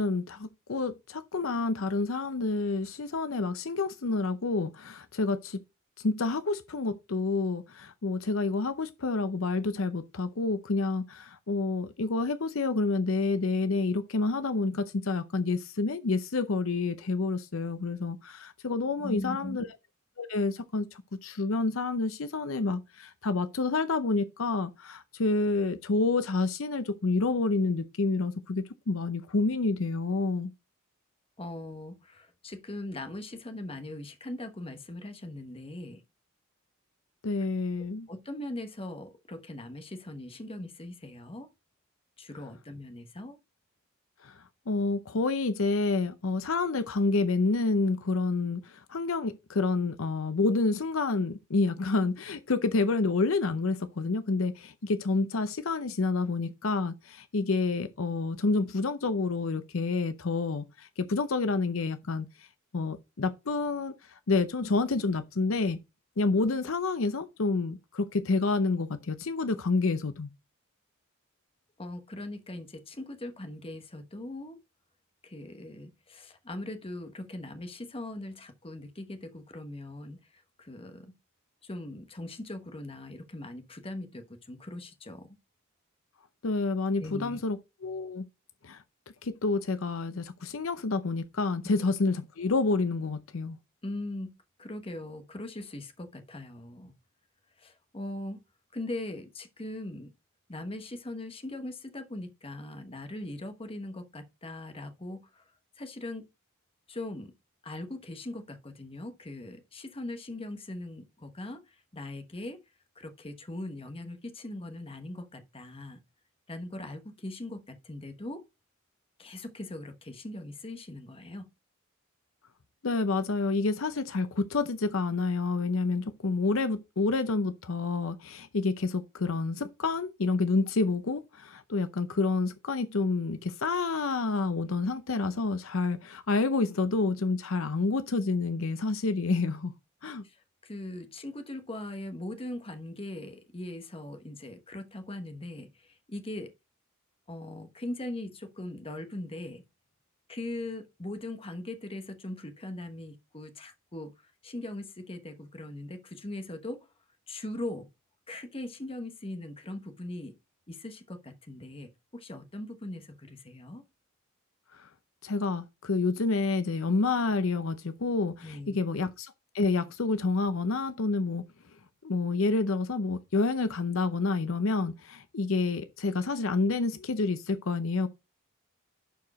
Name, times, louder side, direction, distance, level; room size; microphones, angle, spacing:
voice 1, 0.0-5.6 6.0-19.7 20.2-30.5 37.2-38.1 44.2-62.3 62.7-63.9 64.3-65.8 66.2-70.3 86.4-88.2 88.6-88.8 89.2-93.6 122.8-139.7 140.0-140.2 164.8-164.9 165.2-171.4 172.0-178.1, left 3 dB, 65° left, 0.7 m, -29 dB
voice 2, 19.0-19.6 31.4-36.0 38.1-41.5 42.2-43.4 71.8-74.6 75.2-81.1 81.6-85.3 87.0-87.4 93.8-94.3 94.6-96.9 97.6-98.4 98.7-100.1 100.5-105.4 105.8-106.3 106.9-107.3 107.6-111.6 111.9-112.6 113.0-116.0 116.5-118.4 119.2-121.5 140.2-146.5 147.3-149.6 150.3-154.1 154.4-156.9 157.3-157.9 158.3-160.3 160.7-163.8 168.4-168.8, left 1 dB, 25° left, 1.1 m, -40 dB
11.0 x 4.8 x 4.1 m
head